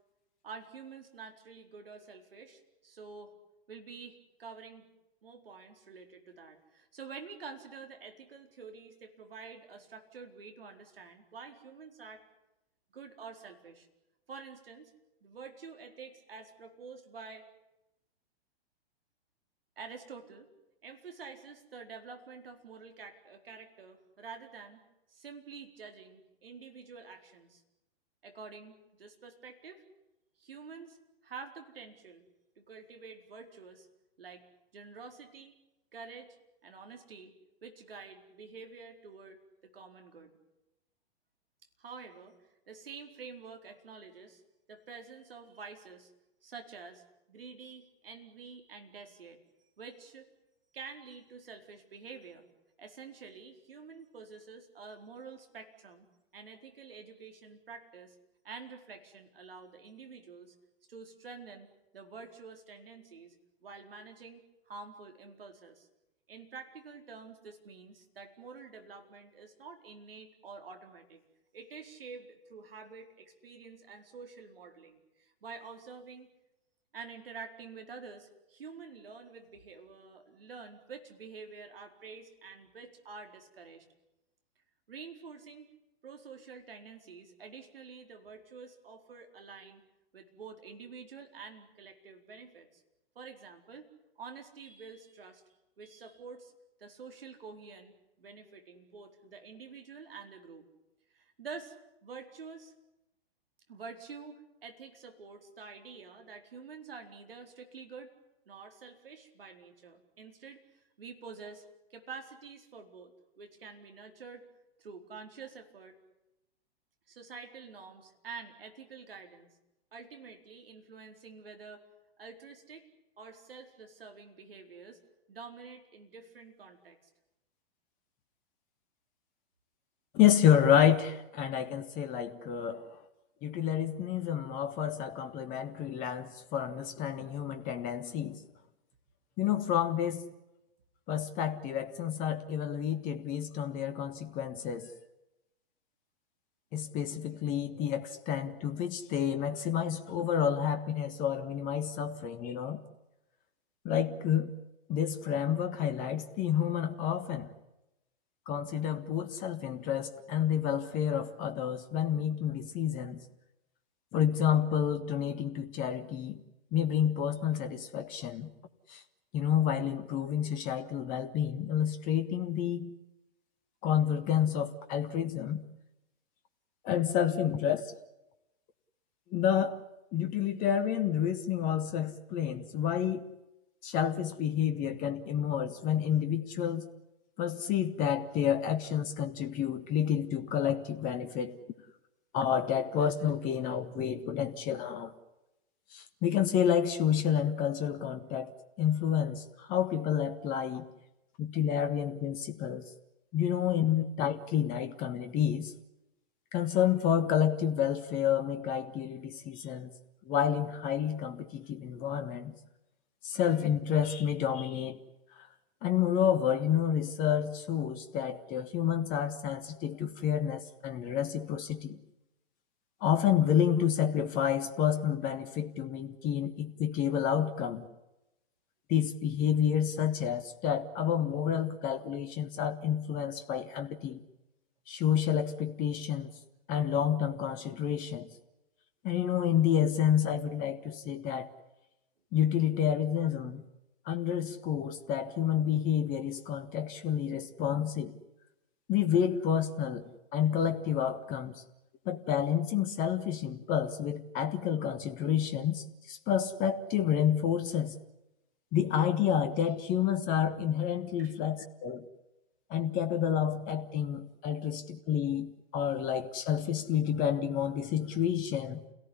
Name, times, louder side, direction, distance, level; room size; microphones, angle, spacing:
voice 1, 0.4-3.3 3.7-4.9 5.2-12.2 12.9-13.9 14.3-14.9 15.2-17.5 19.8-20.5 20.8-24.8 25.1-27.6 28.2-29.8 30.4-31.0 31.2-32.2 32.6-33.9 34.2-34.4 34.7-35.5 35.9-36.4 36.6-37.3 37.6-40.3 41.8-42.4 42.7-44.4 44.7-46.1 46.4-49.4 49.8-50.3 50.7-52.4 52.8-56.1 56.3-58.2 58.4-60.5 60.9-63.3 63.6-65.9 66.3-71.2 71.5-76.3 76.9-83.8 84.9-85.7 86.0-89.8 90.1-92.8 93.1-93.9 94.2-95.4 95.8-96.5 96.8-100.6 101.1-101.7 102.0-102.7 103.7-108.1 108.5-110.6 111.0-111.6 111.9-114.5 114.8-116.0 117.1-119.5 119.9-121.8 122.2-122.9 123.2-125.0 125.3-127.0 261.2-261.3, right 5 dB, 65° right, 4.6 m, -48 dB
voice 2, 130.1-133.0 133.4-138.4 139.4-140.3 141.1-144.9 146.7-152.8 153.8-154.5 154.9-157.5 158.5-163.2 164.1-166.4 166.7-168.5 168.9-169.0 169.3-172.9 173.8-175.6 176.8-177.8 179.3-179.8 180.1-183.3 183.8-186.9 187.4-191.6 192.3-195.1 195.9-198.5 198.8-200.9 201.4-202.9 203.3-205.7 206.5-209.9 210.3-212.5 213.2-215.0 215.4-215.5 215.8-222.0 223.0-227.8 228.9-234.2 234.9-236.3 236.7-238.3 239.0-241.5 242.3-243.6 244.0-248.1 248.9-251.6 252.0-257.9 258.7-262.1 262.7-268.8, left 9 dB, 25° left, 1.5 m, -29 dB
28.5 x 18.0 x 9.9 m
figure-of-eight pair, 110°, 31 cm